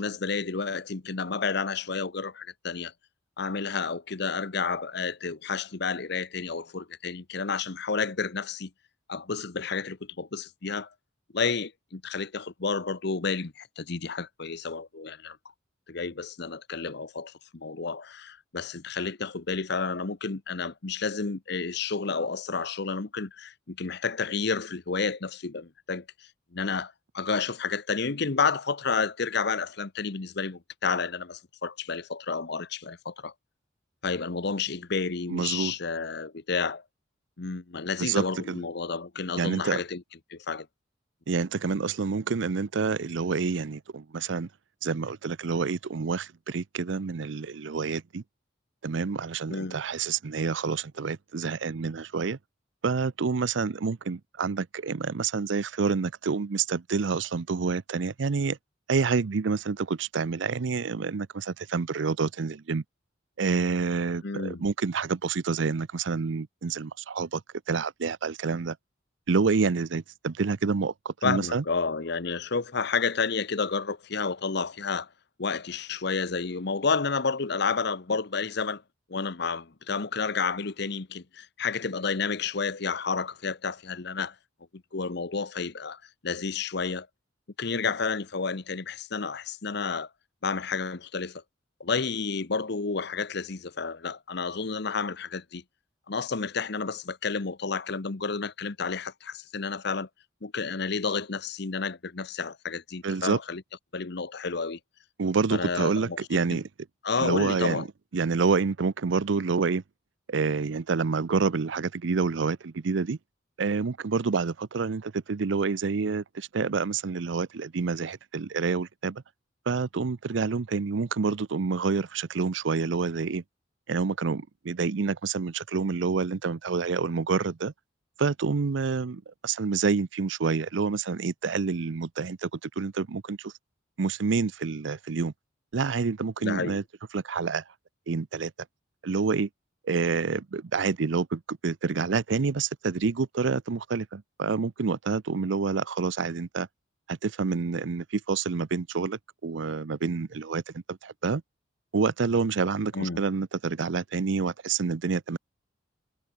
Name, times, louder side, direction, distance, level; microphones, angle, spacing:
voice 1, 0.0-2.9 3.4-8.7 9.1-10.9 11.3-15.4 15.9-26.0 26.5-33.3 34.0-36.8 37.4-40.0 40.3-40.7 49.5-49.8 64.2-64.6 71.2-75.1 75.4-78.8 79.1-84.3 84.7-87.1 87.6-90.1 90.4-91.4 91.8-95.6 96.1-100.1 100.4-103.6 103.9-104.8 105.5-106.6 107.0-107.9 136.4-136.8 152.9-153.2, left 5 dB, 60° left, 1.0 m, -30 dB
voice 2, 35.3-35.7 38.0-38.6 39.4-39.8 41.3-44.5 44.8-48.2 48.8-52.4 52.8-58.6 58.9-62.8 63.4-67.4 67.7-68.8 69.3-71.6 103.0-103.4 105.2-106.7 107.2-107.9 108.1-109.8 110.3-113.2 113.6-119.2 119.7-123.4 123.9-127.7 128.2-133.5 134.0-135.3 135.7-136.8 137.1-137.6 138.1-138.5 139.0-139.5 139.8-146.7 147.1-151.4 151.9-155.4, right 4 dB, 70° right, 0.6 m, -28 dB
head